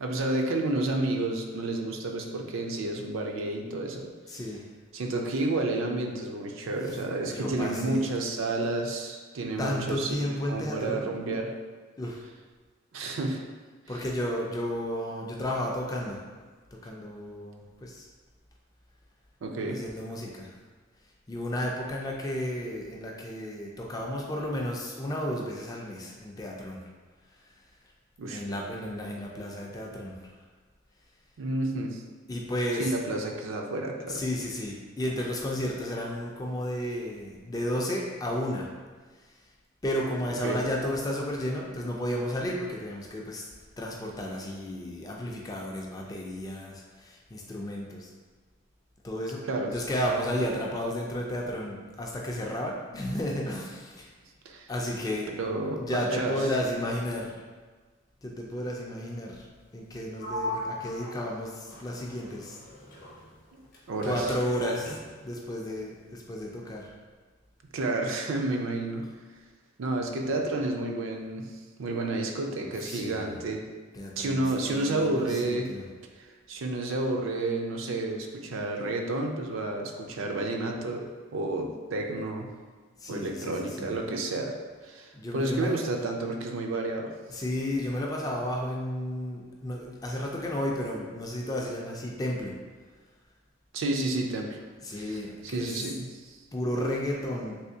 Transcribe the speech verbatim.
A pesar de que a algunos amigos no les gusta, pues porque en sí es un bar gay y todo eso. Sí. Siento que igual el ambiente es muy chévere, o sea, es que tiene muchas salas, tiene muchos tiempo en teatro para romper. Porque yo, yo, yo trabajaba tocando, tocando, pues, okay. haciendo música. Y hubo una época en la que, en la que tocábamos por lo menos una o dos veces al mes en teatro. En la, en, la, en la plaza de teatro. Mm-hmm. Y pues... Sí, la plaza que está afuera. Claro. Sí, sí, sí. Y entonces los conciertos eran como de, de doce a una. Pero como a esa hora ya todo está súper lleno, pues no podíamos salir porque teníamos que pues, transportar así amplificadores, baterías, instrumentos. Todo eso. Claro. Entonces quedábamos ahí atrapados dentro del teatro hasta que cerraba. Así que Pero, ya te podrás imaginar. Ya te podrás imaginar en qué nos de, a qué dedicábamos las siguientes horas. cuatro horas después de, después de tocar. Claro, me imagino. No, es que Teatrón es muy buen, muy buena discoteca, es gigante. Si uno, si uno se aburre, si uno se aburre, no sé, escuchar reggaetón, pues va a escuchar vallenato o tecno sí, o electrónica, sí, sí. lo que sea. Yo Por eso es que me gusta tanto, porque es muy variado. Sí, yo me lo pasaba abajo en... No, hace rato que no voy, pero no sé si todavía se llama así, Templo. Sí, sí, sí, Templo. Sí, sí, sí, sí. Puro reggaetón,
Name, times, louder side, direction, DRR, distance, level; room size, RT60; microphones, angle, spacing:
voice 1, 0.0-4.4 4.9-10.2 10.5-11.5 12.9-13.4 13.9-14.0 19.4-19.8 28.2-28.4 31.4-32.0 32.8-34.2 40.4-40.6 49.5-49.7 54.5-54.7 55.4-56.4 63.9-64.3 67.7-69.1 69.8-71.5 71.8-73.6 74.2-75.7 76.2-82.5 83.1-84.6 84.8-87.1 93.7-94.6 94.9-95.2 95.4-96.4, right 2 dB, 70° right, 2 dB, 0.4 m, -30 dB
voice 2, 4.3-4.7 7.3-8.1 9.6-11.1 12.0-12.2 13.9-16.2 16.7-18.1 19.6-20.6 21.3-26.8 28.3-30.3 32.3-33.2 34.1-38.7 39.1-39.3 39.8-43.5 43.8-48.1 49.0-49.4 49.7-54.1 54.7-55.3 55.8-57.3 58.2-59.5 59.7-62.6 64.1-65.0 65.2-66.9 72.6-73.4 73.9-75.8 83.0-83.9 85.1-85.8 87.3-92.6 94.8-95.9 96.5-97.6, equal, 15° left, -1 dB, 0.3 m, -33 dB
Sliding door, 60.2-63.8 64.0-65.3, left 1 dB, 40° left, 0.7 m, -39 dB
3.4 x 3.1 x 2.7 m, 1.4 s
head